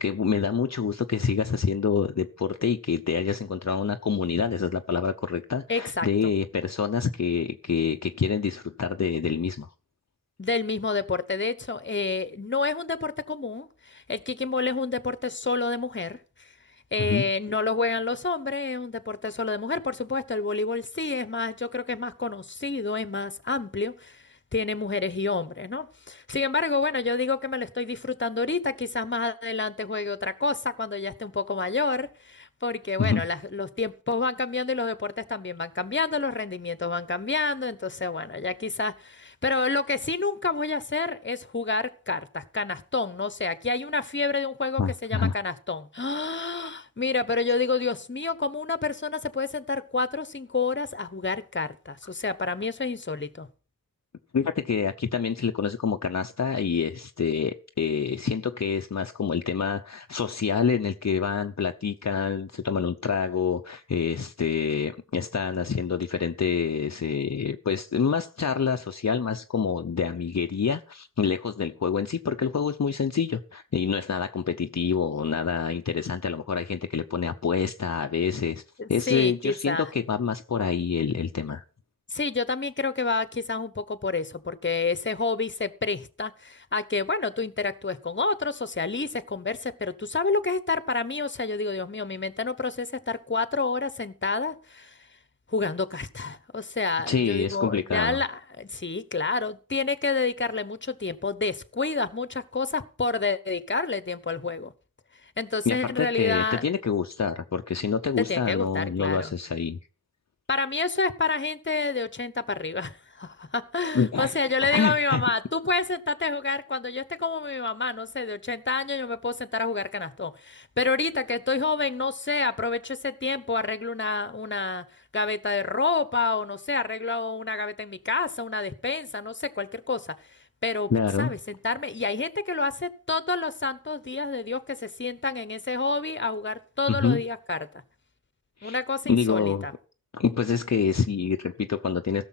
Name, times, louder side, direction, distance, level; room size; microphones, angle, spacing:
voice 1, 0.0-9.7 17.0-17.3 33.0-33.2 44.8-45.4 54.3-78.6 78.9-81.6 97.1-98.2 105.7-109.8 113.9-114.3 114.7-115.2 130.9-131.3 136.9-137.2 138.6-138.8 139.1-139.6 140.1-142.2, left 6 dB, 50° left, 0.7 m, -27 dB
voice 2, 5.7-6.1 10.4-16.2 16.9-24.2 24.5-53.5 78.8-79.8 82.1-94.9 95.5-104.7 105.4-106.6 108.2-109.3 110.5-124.8 125.1-130.1 130.6-130.9 131.2-137.7 138.6-139.7, left 4 dB, 35° left, 1.1 m, -28 dB
16.0 x 7.0 x 5.8 m
wide cardioid pair, 65°, 34 cm